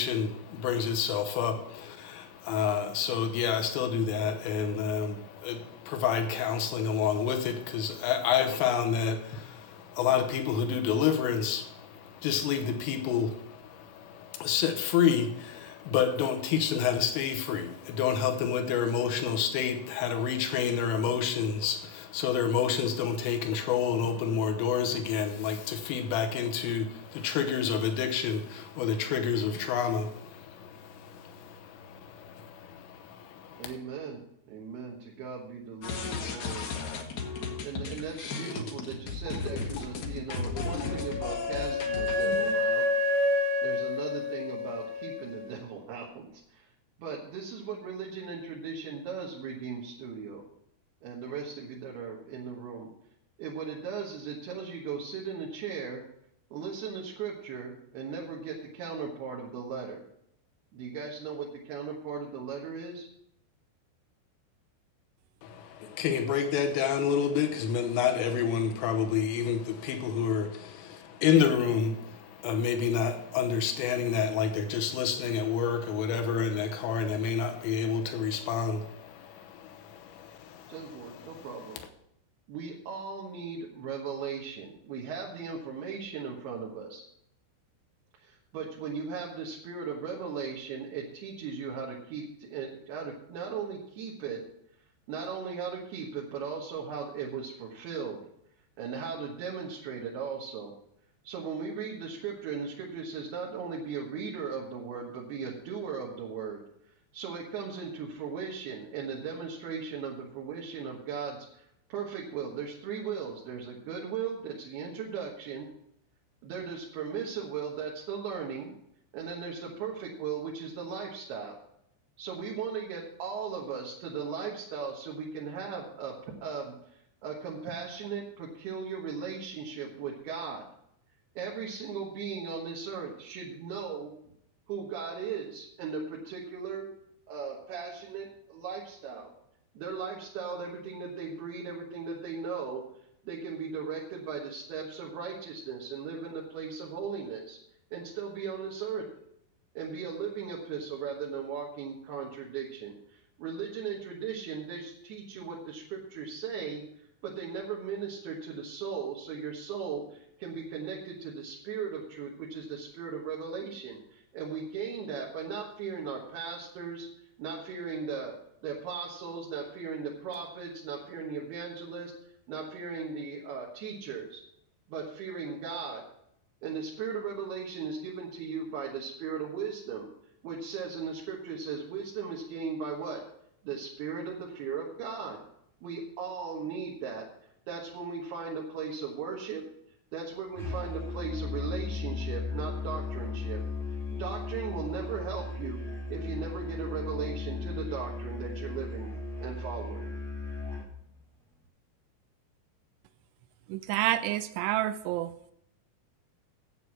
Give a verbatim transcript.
brings itself up. Uh, so yeah, I still do that, and um, provide counseling along with it, because I, I found that a lot of people who do deliverance just leave the people set free, but don't teach them how to stay free. Don't help them with their emotional state, how to retrain their emotions so their emotions don't take control and open more doors again, like to feed back into the triggers of addiction or the triggers of trauma. Amen. Amen. To God be the glory. And, and that's beautiful that you said that, because, you know, the one thing about casting the devil out, there's another thing about keeping the devil out. But this is what religion and tradition does, Redeem Studio, and the rest of you that are in the room. It, what it does is it tells you go sit in a chair, listen to scripture, and never get the counterpart of the letter. Do you guys know what the counterpart of the letter is? Can you break that down a little bit? Because not everyone probably, even the people who are in the room, uh, maybe not understanding that, like they're just listening at work or whatever in their car, and they may not be able to respond. No problem. We all need revelation. We have the information in front of us. But when you have the spirit of revelation, it teaches you how to keep it, how to not only keep it, not only how to keep it, but also how it was fulfilled and how to demonstrate it also. So when we read the scripture, and the scripture says not only be a reader of the word, but be a doer of the word. So it comes into fruition and the demonstration of the fruition of God's perfect will. There's three wills. There's a good will, that's the introduction. There's permissive will, that's the learning. And then there's the perfect will, which is the lifestyle. So we want to get all of us to the lifestyle so we can have a, a, a compassionate, peculiar relationship with God. Every single being on this earth should know who God is in the particular uh, passionate lifestyle. Their lifestyle, everything that they breathe, everything that they know, they can be directed by the steps of righteousness and live in the place of holiness and still be on this earth and be a living epistle rather than walking contradiction. Religion and tradition, they teach you what the scriptures say, but they never minister to the soul, so your soul can be connected to the spirit of truth, which is the spirit of revelation. And we gain that by not fearing our pastors, not fearing the, the apostles, not fearing the prophets, not fearing the evangelists, not fearing the uh, teachers, but fearing God. And the spirit of revelation is given to you by the spirit of wisdom, which says in the scripture, it says, wisdom is gained by what? The spirit of the fear of God. We all need that. That's when we find a place of worship. That's when we find a place of relationship, not doctrineship. Doctrine will never help you if you never get a revelation to the doctrine that you're living and following. That is powerful.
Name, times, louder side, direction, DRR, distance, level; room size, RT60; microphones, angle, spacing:
voice 1, 0.0-33.7 65.4-81.5, left 7 dB, 90° left, 6 dB, 3.5 m, -29 dB
voice 2, 33.6-34.2 34.5-36.7 37.4-42.9 43.6-46.7 47.0-50.4 51.0-52.9 53.4-56.0 56.5-60.0 60.7-63.1 80.7-81.8 82.5-87.0 88.2-94.4 95.1-98.2 98.8-100.7 101.2-115.7 116.4-118.7 119.1-121.6 122.2-130.7 131.4-134.1 134.7-136.9 137.3-139.3 139.7-142.8 143.2-147.6 147.9-149.1 149.7-167.1 167.4-168.3 168.6-172.1 172.5-174.4 174.9-176.0 176.6-180.1 180.4-183.2 183.6-185.4 185.8-187.3 187.7-189.6 190.1-195.8 196.1-199.1 199.4-200.1, right 6 dB, 65° right, -2 dB, 2.8 m, -37 dB
sound 1, 35.8-42.5, left 4 dB, 70° left, 1.8 m, -35 dB
Wind instrument woodwind instrument, 40.8-45.5, left 2 dB, 50° right, 3.0 m, -29 dB
Musical instrument, 190.6-200.9, left 3 dB, 5° left, 0.4 m, -36 dB
voice 3, 203.7-205.3, right 15 dB, 85° right, 11 dB, 2.9 m, -28 dB
9.6 x 8.2 x 6.0 m, 0.75 s
omnidirectional pair, 5.7 m